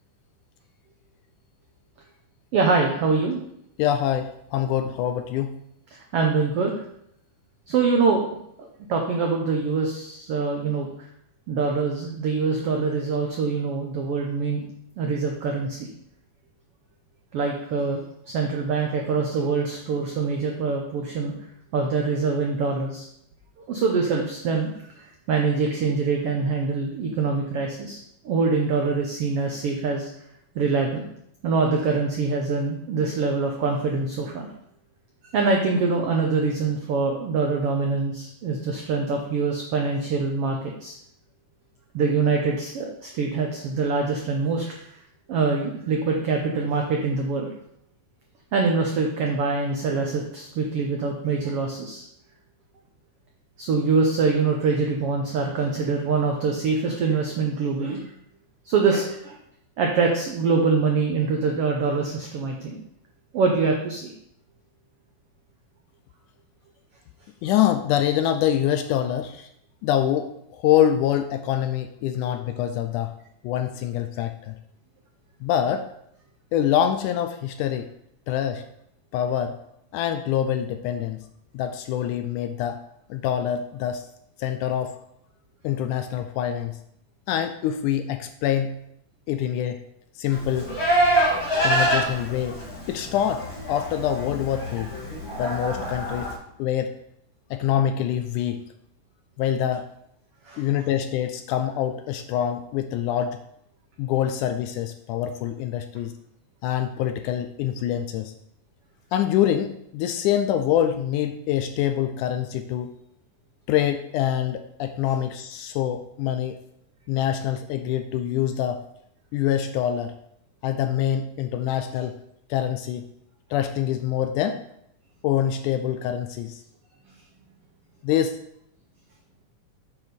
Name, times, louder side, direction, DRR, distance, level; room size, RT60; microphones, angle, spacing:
voice 1, 2.5-3.4 5.9-6.7 7.7-8.2 8.6-11.1 11.5-14.6 15.0-15.9 17.3-18.0 18.3-21.3 21.7-23.1 23.7-24.7 25.0-28.0 28.2-30.1 30.5-31.0 31.4-34.5 35.3-40.9 41.9-44.8 45.3-47.5 48.5-52.0 53.6-58.0 58.6-59.4 59.8-62.8 63.3-64.1 72.0-72.2 100.4-100.6, right 4 dB, 85° right, 1 dB, 1.3 m, -24 dB
voice 2, 3.8-5.6 67.4-69.5 69.8-73.2 73.4-74.6 75.4-75.9 76.5-77.9 78.3-78.6 79.1-79.6 79.9-81.2 81.5-82.8 83.1-84.0 84.4-85.0 85.6-86.7 87.3-88.8 89.3-89.8 90.2-90.8 91.6-92.6 92.9-94.9 95.4-97.0 97.5-98.6 99.4-99.9 100.6-103.4 104.0-106.1 106.6-108.3 109.1-113.0 113.7-116.6 117.1-118.8 119.3-120.1 120.6-122.2 122.5-123.1 123.5-124.6 125.2-126.6 128.0-128.4, left 10 dB, 80° left, 8 dB, 1.9 m, -25 dB
Livestock farm animals working animals, 90.3-96.4, right 1 dB, 40° left, 2.6 m, -26 dB
8.1 x 4.6 x 5.2 m, 0.74 s
omnidirectional pair, 3.9 m